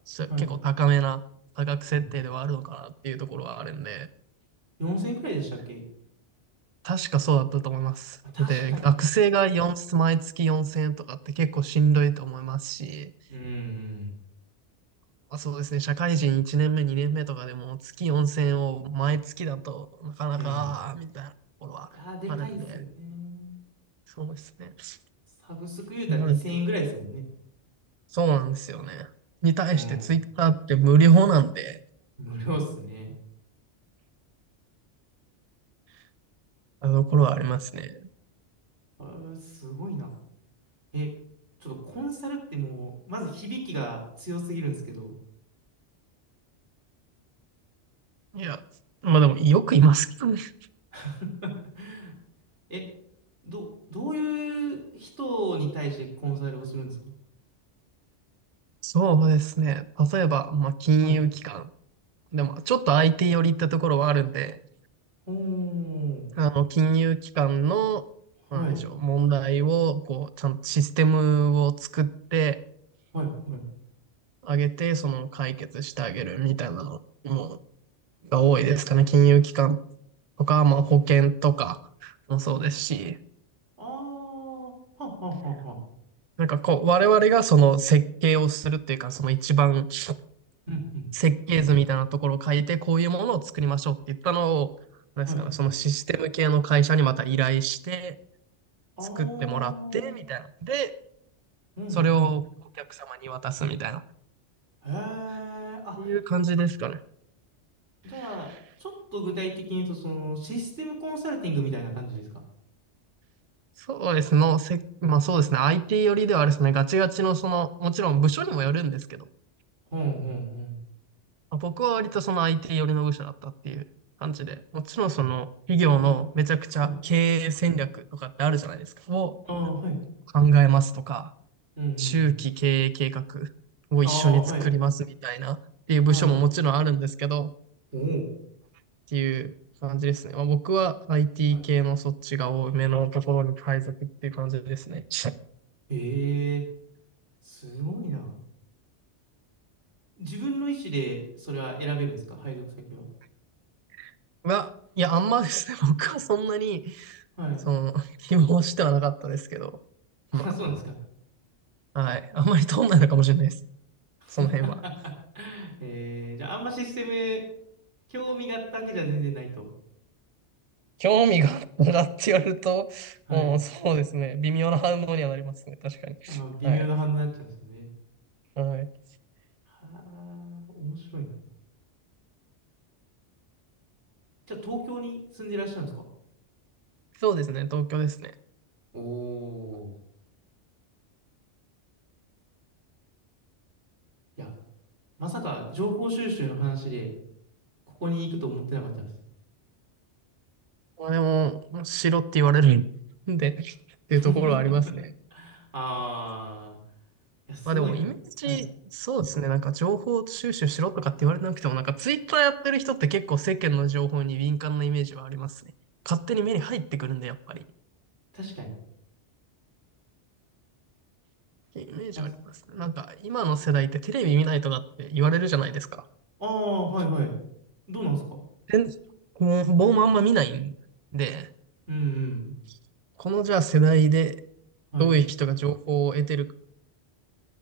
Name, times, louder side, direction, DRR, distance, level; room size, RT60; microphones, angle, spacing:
voice 1, 0.1-1.2 1.6-4.1 6.8-13.1 15.3-21.3 21.6-21.9 22.3-22.8 24.2-25.0 26.1-26.4 28.1-29.1 29.4-31.8 36.8-38.1 48.3-48.6 49.0-50.5 58.8-61.7 62.3-64.6 66.4-68.0 68.5-68.8 69.0-72.6 74.4-77.6 78.2-79.8 80.4-83.2 86.4-90.2 91.1-94.7 95.2-98.2 99.2-100.9 101.9-102.4 102.7-104.0 106.0-107.0 108.1-108.4 113.9-119.2 121.5-123.8 124.2-129.4 130.3-131.3 132.0-133.5 133.9-135.6 135.9-137.5 139.1-139.5 139.8-143.9 144.2-145.3 154.0-154.1 154.4-157.2 157.7-159.7 160.3-160.5 161.9-163.5 164.3-164.7 171.0-176.9 178.6-178.9 187.2-188.3 201.0-202.9 203.3-203.7 204.1-205.1 207.7-215.5 216.1-217.6 221.7-222.3 222.7-226.0 228.7-228.9 229.4-230.8 231.1-231.5 233.2-234.4 235.0-236.5, right 7 dB, 45° right, 16 dB, 0.5 m, -24 dB
voice 2, 4.8-5.8 8.3-8.9 13.3-14.1 20.4-20.7 21.9-23.5 25.4-27.2 29.7-30.1 32.2-33.1 39.0-40.1 40.9-41.1 41.6-45.1 50.9-51.5 51.8-52.1 52.7-52.8 53.4-57.1 61.0-61.2 65.3-66.3 68.5-68.8 73.1-73.6 83.8-84.7 85.0-85.8 90.7-91.0 95.2-95.4 99.0-100.2 101.8-102.3 104.8-106.1 108.0-108.5 108.8-112.4 119.9-120.7 126.0-126.2 126.8-127.0 129.5-130.0 131.8-132.3 134.0-134.7 136.1-136.4 137.9-138.2 141.5-141.6 145.9-146.6 147.5-148.4 150.2-152.6 152.9-153.1 157.4-157.6 160.3-161.0 164.2-164.7 165.0-167.4 168.1-169.7 173.3-173.5 176.3-177.9 179.8-181.3 184.5-185.9 188.9-189.9 194.4-194.5 195.2-197.1 198.0-199.1 204.2-204.5 205.3-206.8 207.5-208.1 208.4-208.6 218.3-218.7 222.2-222.3 226.4-227.3 227.9-228.2 231.9-232.5 234.9-235.2, right 2 dB, 80° right, 2 dB, 3.8 m, -31 dB
22.5 x 10.5 x 3.7 m, 0.69 s
omnidirectional pair, 1.2 m